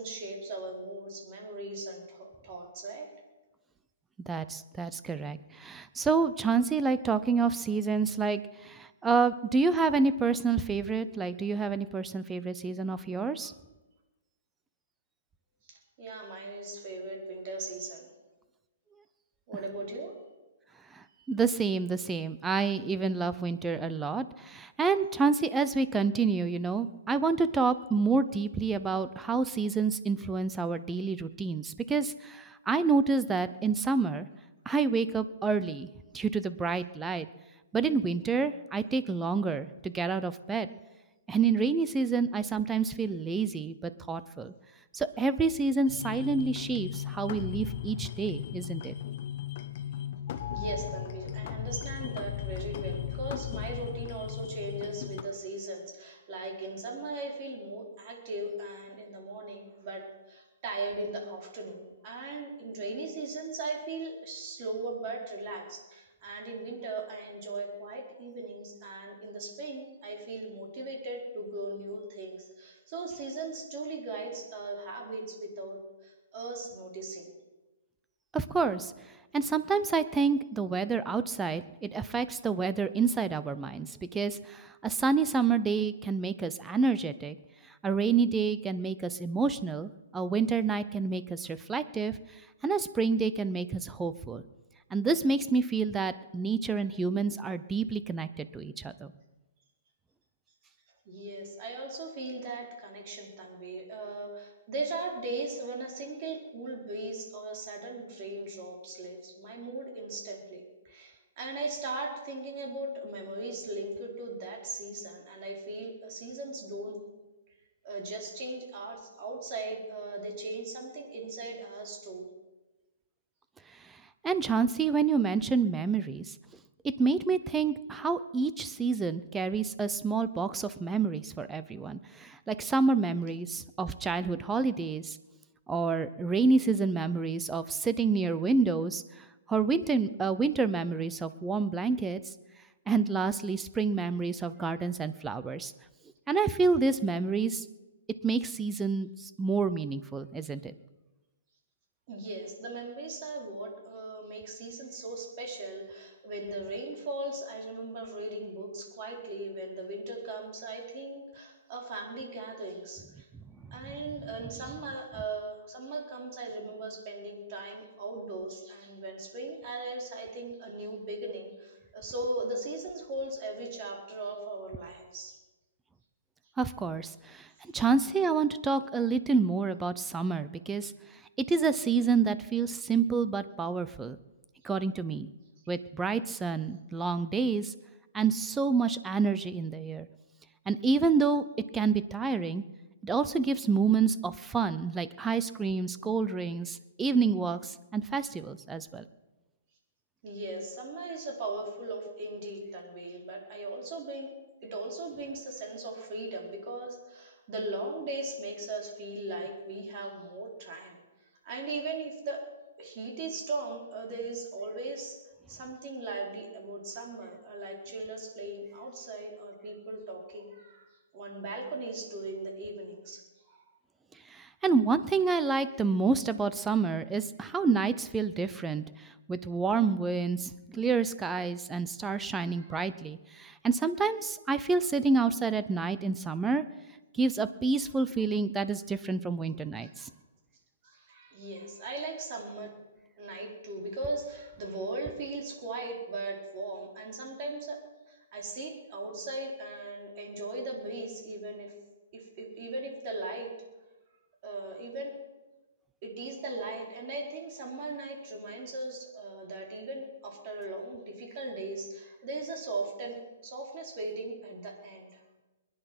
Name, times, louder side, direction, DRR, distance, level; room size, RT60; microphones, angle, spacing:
voice 1, 0.0-3.1 13.4-13.5 15.7-18.1 19.5-20.2 21.1-21.2 50.5-77.3 101.1-117.0 117.8-122.2 152.1-163.3 163.7-175.4 184.6-184.7 200.2-204.3 204.7-211.0 211.4-212.4 212.8-215.2 215.5-223.2 223.5-223.6 232.5-232.7 239.8-240.1 240.8-242.7 243.2-247.8 248.1-251.7 252.1-253.5 254.4-255.2 256.0-265.2, right 2 dB, 35° right, 0 dB, 4.5 m, -38 dB
voice 2, 4.3-13.5 20.9-34.3 34.7-35.9 36.1-37.3 37.7-40.7 41.3-44.5 44.9-48.9 78.3-78.9 79.3-87.4 87.8-92.2 92.6-94.4 94.9-99.1 124.2-126.3 127.0-135.2 135.7-142.2 142.9-145.7 146.3-147.6 148.2-150.7 176.6-180.9 181.4-184.2 184.6-185.3 185.7-187.7 188.1-190.1 190.7-191.4 191.7-192.6 193.0-199.0 224.3-236.6 237.1-240.1, right 4 dB, 10° right, 12 dB, 0.7 m, -28 dB
sound 1, 45.9-55.2, left 11 dB, 45° left, 1.0 m, -37 dB
22.5 x 10.5 x 6.1 m, 1.1 s
hypercardioid pair, 160°, 0 cm